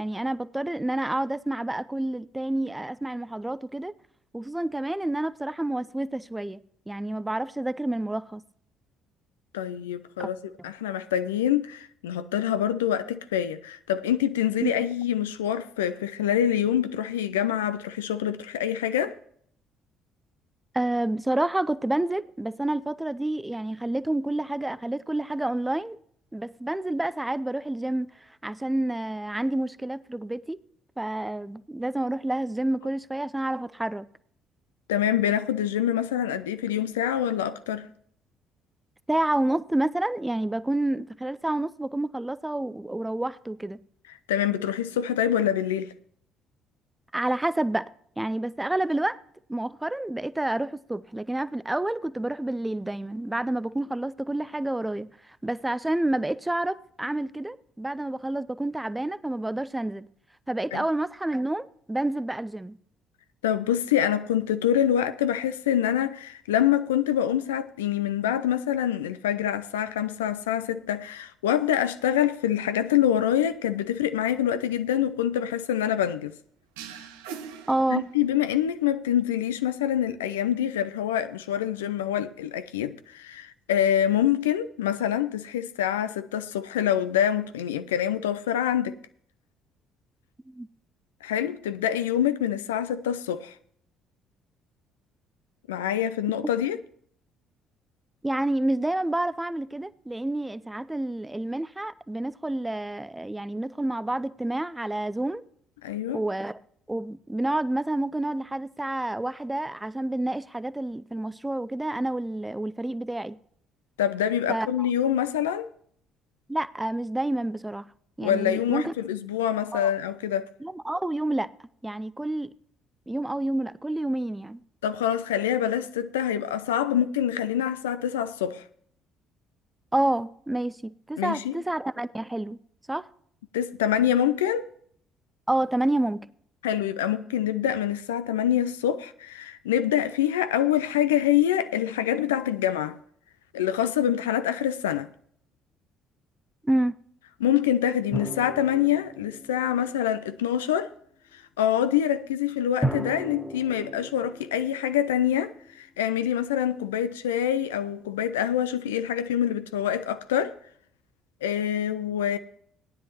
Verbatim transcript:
يعني انا بضطر ان انا اقعد اسمع بقى كل تاني اسمع المحاضرات وكده. وخصوصا كمان ان انا بصراحة موسوسة شوية، يعني ما بعرفش اذاكر من الملخص. طيب خلاص، يبقى احنا محتاجين نحط لها برضو وقت كفاية. طب انتي بتنزلي اي مشوار في, في خلال اليوم؟ بتروحي جامعة، بتروحي شغل، بتروحي اي حاجة؟ أه بصراحة كنت بنزل، بس انا الفترة دي يعني خليتهم كل حاجة خليت كل حاجة اونلاين. بس بنزل بقى ساعات بروح الجيم، عشان آه، عندي مشكلة في ركبتي، فلازم اروح لها الجيم كل شوية عشان اعرف اتحرك. تمام. بناخد الجيم مثلا قد ايه في اليوم، ساعة ولا اكتر؟ ساعة ونص مثلا، يعني بكون في خلال ساعة ونص بكون مخلصة و- وروحت وكده. تمام. بتروحي الصبح طيب ولا بالليل؟ على حسب بقى يعني، بس اغلب الوقت مؤخرا بقيت اروح الصبح، لكن انا في الاول كنت بروح بالليل دايما بعد ما بكون خلصت كل حاجة ورايا. بس عشان ما بقيتش اعرف اعمل كده، بعد ما بخلص بكون تعبانة فما بقدرش انزل، فبقيت اول ما اصحى من النوم بنزل بقى الجيم. طب بصي، انا كنت طول الوقت بحس ان انا لما كنت بقوم ساعة يعني من بعد مثلا الفجر على الساعة خمسة على الساعة ستة، وابدأ اشتغل في الحاجات اللي ورايا، كانت بتفرق معايا في الوقت جدا، وكنت بحس ان انا بنجز. اه. انتي بما انك ما بتنزليش مثلا الايام دي غير هو مشوار الجيم هو ال- الاكيد، آه، ممكن مثلا تصحي الساعة ستة الصبح لو ده مت- يعني امكانية متوفرة عندك. حلو، تبدأي يومك من الساعة ستة الصبح. معايا في النقطة دي؟ يعني مش دايما بعرف اعمل كده، لاني ساعات ال- المنحة بندخل آه، يعني بندخل مع بعض اجتماع على زوم. ايوه. و... وبنقعد مثلا ممكن نقعد لحد الساعة واحدة عشان بنناقش حاجات ال- في المشروع وكده، أنا وال... والفريق بتاعي. طب ده بيبقى كل فلا، يوم مثلا مش دايما بصراحة، ولا يعني يوم واحد ممكن في الأسبوع مثلا أو كده؟ يوم اه ويوم لأ، يعني كل يوم اه ويوم لأ، كل يومين يعني. طب خلاص، خليها بلاش ستة، هيبقى صعب. ممكن نخلينا على الساعة تسعة الصبح. اه ماشي، ماشي. تسعة تسعة تمانية حلو صح؟ تس... تمانية ممكن. اه تمانية ممكن. حلو، يبقى ممكن نبدأ من الساعة تمانية الصبح. نبدأ فيها أول حاجة هي الحاجات بتاعة الجامعة اللي خاصة بامتحانات آخر السنة. امم. ممكن تاخدي من الساعة تمانية للساعة مثلا اتناشر. اقعدي ركزي في الوقت ده ان انتي ما يبقاش وراكي اي حاجة تانية. اعملي مثلا كوباية شاي او كوباية قهوة، شوفي ايه الحاجة فيهم اللي بتفوقك اكتر. آه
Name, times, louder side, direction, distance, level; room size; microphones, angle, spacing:
voice 1, 0.0-3.9 4.3-6.6 6.9-8.4 10.2-10.3 14.6-14.7 20.7-26.0 26.3-28.1 28.4-30.6 31.0-34.1 39.1-43.8 47.1-47.9 48.2-49.2 49.5-55.1 55.4-60.1 60.5-62.8 77.7-78.1 90.5-90.7 98.2-105.4 106.1-106.6 106.9-113.4 114.5-114.7 116.5-117.8 118.2-118.9 119.7-119.9 120.6-121.5 121.8-122.5 123.1-124.6 129.9-132.6 132.9-133.1 135.5-136.3 146.6-147.0, right 1 dB, 10° right, 0.5 m, -29 dB
voice 2, 9.5-10.4 10.6-19.1 34.9-37.9 44.3-45.9 60.7-60.8 63.4-76.3 77.9-89.0 91.2-93.5 95.7-96.8 105.8-106.2 114.0-115.7 118.2-120.5 124.8-128.6 131.2-131.6 133.5-134.7 136.6-143.0 143.5-145.1 147.4-150.9 151.3-160.6 161.4-162.4, left 10 dB, 80° left, 0.4 m, -25 dB
sound 1, 76.8-78.5, right 7 dB, 75° right, 0.8 m, -41 dB
sound 2, 148.1-150.4 152.8-155.7, right 1 dB, 5° left, 1.5 m, -35 dB
17.5 x 10.0 x 3.0 m
figure-of-eight pair, 50°, 0 cm